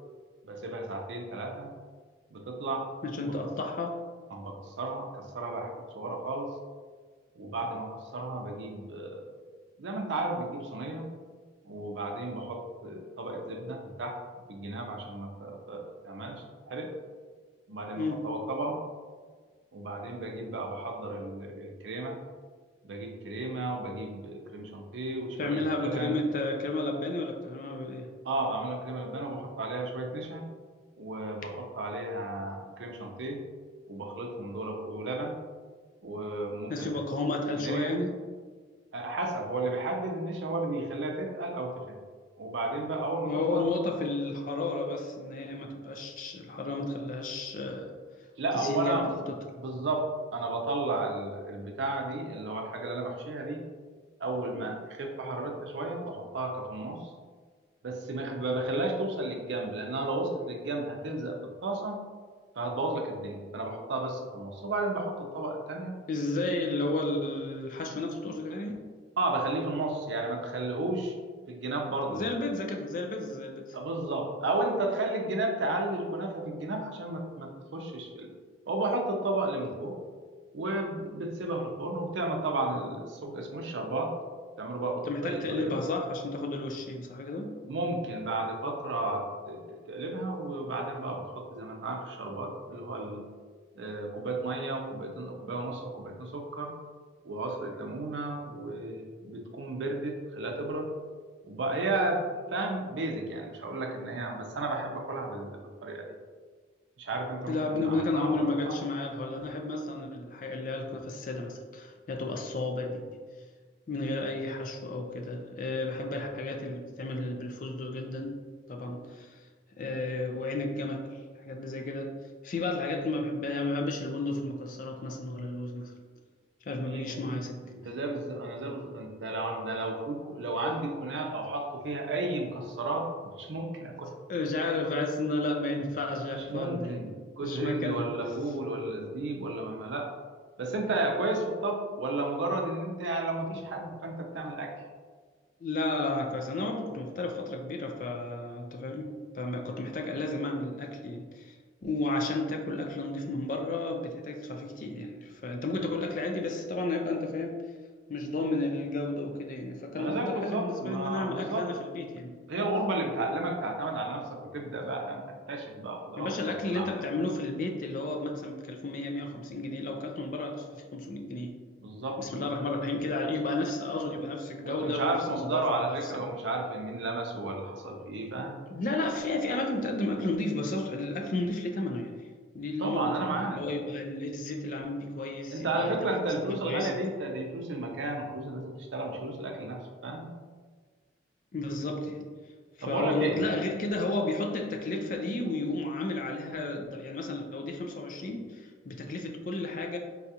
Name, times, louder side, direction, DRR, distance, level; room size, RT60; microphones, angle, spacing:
voice 1, 0.4-1.7 2.3-2.9 4.3-6.5 7.4-9.3 9.8-11.1 11.6-16.9 17.7-18.8 19.7-22.2 22.8-26.2 28.2-30.4 31.0-33.4 33.9-35.4 36.0-36.9 37.6-38.0 38.9-42.0 42.4-43.6 48.4-49.1 49.6-53.6 54.2-57.1 57.8-62.0 62.6-65.9 69.2-71.2 71.5-72.3 73.7-78.3 78.7-80.0 80.5-84.1 84.6-85.8 87.7-93.2 93.8-96.7 97.2-100.9 101.4-106.1 107.0-108.8 126.8-127.2 127.7-134.1 134.6-134.7 136.3-140.1 140.6-144.7 159.9-161.7 162.5-165.2 165.5-166.3 166.7-167.0 171.8-172.2 174.6-178.6 182.8-183.6 185.5-190.3 192.8-193.4, right 2 dB, 80° right, 2 dB, 0.5 m, -33 dB
voice 2, 3.0-3.9 18.0-18.2 25.4-28.1 36.7-38.1 43.2-47.9 48.5-49.2 66.1-68.9 72.1-73.7 85.1-87.5 107.5-113.0 113.9-118.4 118.7-119.3 119.8-122.1 122.4-125.9 126.7-127.6 134.3-137.1 137.4-138.1 145.6-151.6 151.8-157.6 158.1-162.4 166.2-171.6 172.2-176.0 178.7-182.1 182.5-186.1 186.4-186.9 191.5-192.3 192.9-200.0, left 2 dB, 45° left, 3 dB, 0.4 m, -32 dB
3.9 x 2.3 x 2.8 m, 1.5 s
head